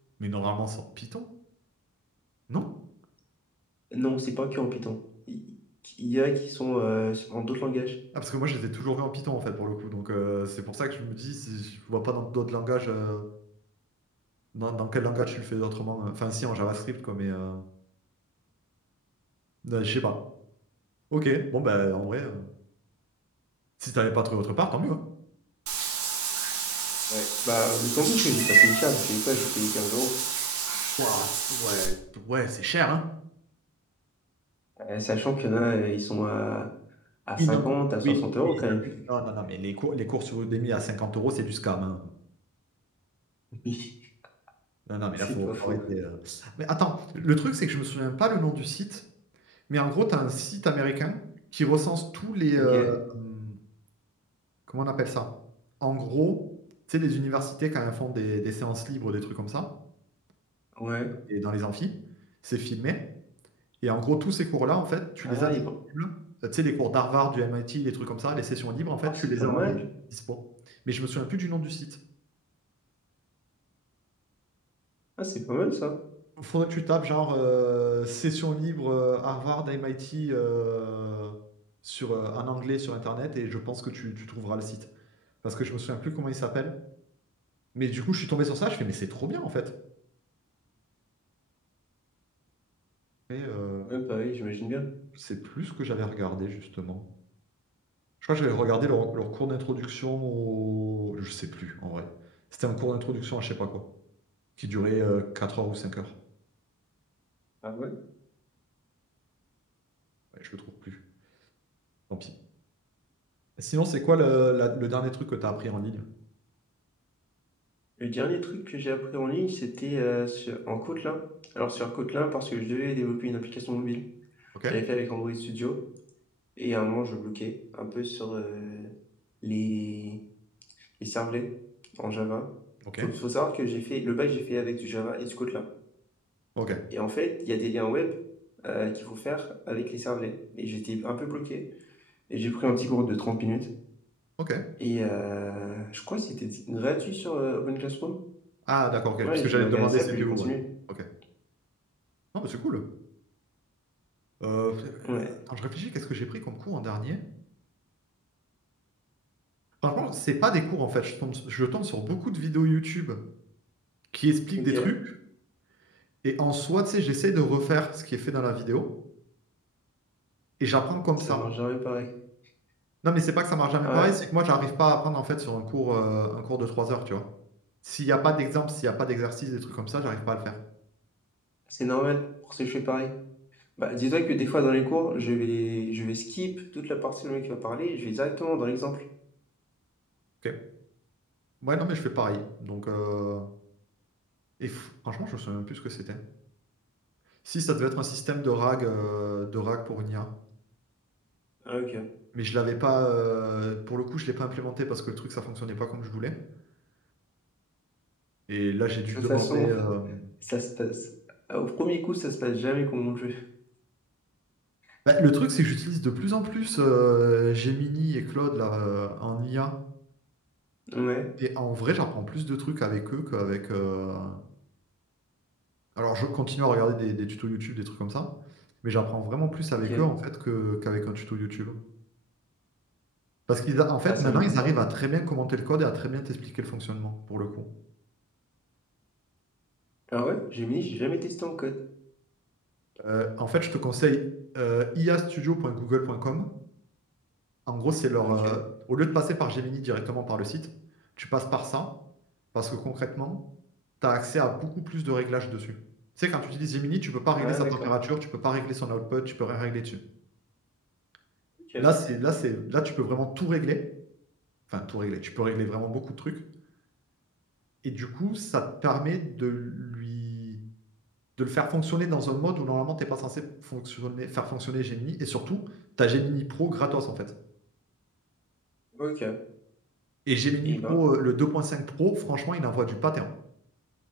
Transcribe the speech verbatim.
Mais normalement, c'est en Python? Non? Non, c'est pas qu'en Python. Il il y a qui sont, heu, en d'autres langages. Ah, parce que moi, je les ai toujours vus en Python, en fait, pour le coup, donc heu, c'est pour ça que je me dis si je vois pas dans d'autres langages, heu, dans dans quel langage tu le fais autrement, heu, enfin si en JavaScript quoi, mais heu bah, je sais pas. OK, bon bah, en vrai, heu, si tu avais pas trouvé autre part, tant mieux, hein. Ouais, bah, d'autant plus que j'ai passé le cap, je te dis pas, j'ai payé quinze euros. Waouh! Ouais, ouais, c'est cher, hein? Heu, sachant qu'il y en a, heu, ils sont à à Oui, non, cinquante, à oui, soixante oui, euros quand non, même. mais non, non, non, mais les cours les cours sur Udemy à cinquante euros c'est du scam, hein. Oui, Non, non, mais là, c'est faut pas faut faux. arrêter, heu. Mais attends, le truc, c'est que je me souviens pas le nom du site, mais en gros, tu as un site américain qui recense tous les, OK. hem, comment on appelle ça? En gros, tu sais, les universités quand elles font des des séances libres, des trucs comme ça Ouais. et dans les amphis, c'est filmé et en gros, tous ces cours-là, en fait, tu les as Ah, ils vont disponibles, heu, tu sais, les cours d'Harvard, du M I T, les trucs comme ça, les sessions libres, en fait, ah, tu c'est les pas as en ligne, mal. dispo. Mais je me souviens plus du nom du site. Ah, c'est pas mal ça. Faudrait que tu tapes genre, heu, session libre, heu, Harvard, M I T, heu, sur, heu, en anglais sur internet et je pense que tu tu trouveras le site. Parce que je me souviens plus comment il s'appelle. Mais du coup, je suis tombé sur ça, je fais: «Mais c'est trop bien, en fait» et heu, Ouais, bah, oui, j'imagine bien. c'est plus ce que j'avais regardé justement. Je crois que j'avais regardé leur leur cours d'introduction au je sais plus en vrai. C'était un cours d'introduction à je sais pas quoi, qui durait, heu, quatre heures ou cinq heures. Ah ouais? Ouais, je le trouve plus. Tant pis. Sinon, c'est quoi le la le dernier truc que tu as appris en ligne? Le dernier truc que j'ai appris en ligne, c'était, heu, sur en Kotlin. Alors sur Kotlin parce que je devais développer une application mobile. J'avais OK. fait avec Android Studio et à un moment je bloquais un peu sur, heu, les les servlets en Java. Faut OK. faut savoir que j'ai fait le bac, j'ai fait avec du Java et du Kotlin OK. et en fait, il y a des liens web, heu, qu'il faut faire avec les servlets et j'étais un peu bloqué et j'ai pris un petit cours de trente minutes OK. et heu, je crois que c'était gratuit sur, heu, Open Classroom. Ah d'accord, OK, parce Ouais, que j'ai j'allais te regardé demander ça, c'est puis j'ai vidéo, ouais. continué. OK. Non, mais c'est cool. Heu, Ouais. attends, je réfléchis, qu'est-ce que j'ai pris comme cours en dernier? Franchement, c'est pas des cours, en fait, je tombe je tombe sur beaucoup de vidéos YouTube qui expliquent des OK. trucs et en soi, tu sais, j'essaie de refaire ce qui est fait dans la vidéo et j'apprends comme Ça marche ça. jamais pareil. Non, mais c'est pas que ça marche jamais Ah pareil, ouais? c'est que moi, j'arrive pas à apprendre, en fait, sur un cours, heu, un cours de trois heures, tu vois? S'il y a pas d'exemple, s'il y a pas d'exercice, des trucs comme ça, j'arrive pas à le faire. C'est normal, pour ça que je fais pareil. Bah, dis-toi que des fois dans les cours, je vais je vais skip toute la partie où le mec va parler et je vais directement dans l'exemple. OK. Ouais, non, mais je fais pareil, donc heu et f franchement, je me souviens même plus ce que c'était. Si, ça devait être un système de RAG, heu, de RAG pour une I A. Ah OK. Mais je l'avais pas, heu, pour le coup, je l'ai pas implémenté parce que le truc, ça fonctionnait pas comme je voulais et là, j'ai dû De toute demander, façon, hem ça se passe au premier coup, ça se passe jamais comme on le veut. bah, le truc, c'est que j'utilise de plus en plus, heu, Gemini et Claude là, heu, en I A Ouais. et en vrai, j'apprends plus de trucs avec eux qu'avec, heu alors je continue à regarder des des tutos YouTube, des trucs comme ça, mais j'apprends vraiment plus avec eux, en OK. fait, que qu'avec un tuto YouTube. Parce qu'ils a en Ah fait, ça maintenant, ils arrivent à très bien commenter le code et à très bien t'expliquer le fonctionnement, pour le coup. ah ouais? Gemini, j'ai jamais testé en code. Heu, en fait, je te conseille, heu, i a studio point google point com. En gros, c'est leur, OK. heu, au lieu de passer par Gemini directement par le site, tu passes par ça, parce que concrètement, tu as accès à beaucoup plus de réglages dessus. Tu sais, quand tu utilises Gemini, tu peux pas régler Ah sa d'accord. température, tu peux pas régler son output, tu peux rien régler dessus. Là, OK. c'est là, c'est là, tu peux vraiment tout régler, enfin tout régler, tu peux régler vraiment beaucoup de trucs et du coup, ça te permet de lui de le faire fonctionner dans un mode où normalement tu es pas censé fonctionner faire fonctionner Gemini et surtout, tu as Gemini Pro gratos, en fait. OK. Et Gemini Et ben. Pro, heu, le deux point cinq Pro, franchement, il envoie du pâté, hein.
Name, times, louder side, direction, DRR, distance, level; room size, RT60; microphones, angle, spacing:
voice 1, 0.2-1.3 2.5-2.7 8.1-13.2 14.5-17.6 19.6-20.1 21.1-22.5 23.8-25.0 31.0-33.0 37.4-37.7 38.0-38.2 39.1-42.1 44.9-49.0 49.7-51.2 51.5-53.6 54.7-55.3 55.8-56.4 56.9-59.6 61.3-61.9 62.4-63.0 63.8-65.6 65.9-66.1 66.5-69.8 70.3-70.4 70.9-71.9 76.4-81.3 81.8-84.8 85.4-86.7 87.7-89.6 93.3-93.9 95.2-97.0 98.3-102.1 102.6-103.7 104.6-106.1 110.4-110.5 110.9-111.0 112.1-112.3 113.6-116.0 124.6-124.7 132.9-133.1 136.6-136.8 144.4-144.6 148.7-150.5 152.3-152.8 154.4-155.1 155.5-157.2 159.8-163.2 164.1-165.0 166.2-168.9 170.6-171.4 173.0-177.2 177.9-180.5 190.4-190.5 191.6-193.5 194.6-196.2 197.5-200.3 202.3-206.3 208.5-210.2 215.1-219.8 221.4-224.4 226.0-228.3 228.8-230.2 230.5-231.8 233.5-237.6 243.0-244.2 244.5-246.5 247.7-248.6 248.9-250.6 251.2-251.9 252.5-253.4 254.0-255.7 256.2-257.6 257.8-260.0 261.8-263.8 264.7-266.3 267.8-270.6 271.4-275.6 276.0-277.3 280.3-283.2, right 3 dB, 50° right, 8 dB, 0.6 m, -27 dB
voice 2, 3.9-5.0 5.3-5.4 5.8-8.0 27.1-30.1 34.8-36.7 37.3-38.8 43.6-43.9 45.2-45.8 52.6-52.9 60.8-61.1 65.3-65.6 69.0-69.8 75.2-75.9 93.8-94.8 107.6-107.9 118.0-121.2 121.6-124.0 124.7-125.8 126.6-128.9 129.4-130.2 131.0-131.5 132.0-132.5 133.0-135.6 136.9-138.1 138.6-141.6 142.3-143.7 144.8-148.2 149.2-150.6 155.0-155.3 164.6-164.9 171.3-172.1 173.8-174.1 181.8-183.1 183.8-189.0 201.6-202.0 209.1-209.7 210.4-211.1 211.5-213.4 220.9-221.3 229.9-230.1 234.2-234.7 240.1-241.7 248.2-248.6 257.4-257.9 261.7-261.9 278.9-279.4 280.7-281.0, equal, 10° left, 4 dB, 0.8 m, -29 dB
Meow / Water / Bathtub (filling or washing), 25.7-31.9, right 7 dB, 75° right, 1.1 m, -27 dB
9.9 x 4.3 x 3.7 m, 0.66 s
head